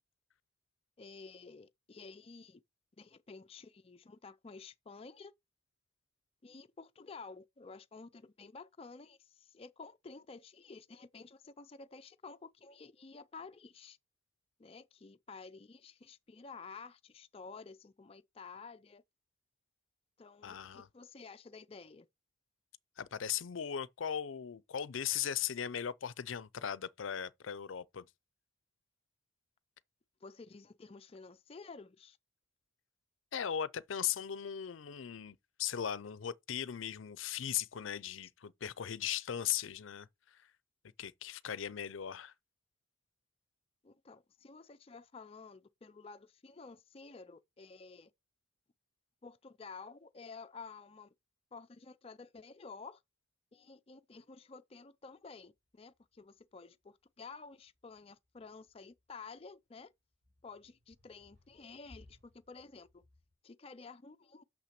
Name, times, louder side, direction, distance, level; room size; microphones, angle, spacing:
voice 1, 1.0-2.6 3.0-5.3 6.4-14.0 14.6-19.0 20.2-22.1 30.2-32.2 38.2-38.3 43.8-48.1 49.2-51.1 51.5-53.0 53.5-59.9 60.4-63.0 63.4-64.4, left 4 dB, 30° left, 0.4 m, -52 dB
voice 2, 20.4-20.9 23.0-28.1 33.3-40.4 41.0-42.3, left 9 dB, 80° left, 0.5 m, -38 dB
sound 1, 55.1-63.4, left 1 dB, 55° right, 3.9 m, -65 dB
6.5 x 5.9 x 5.8 m
head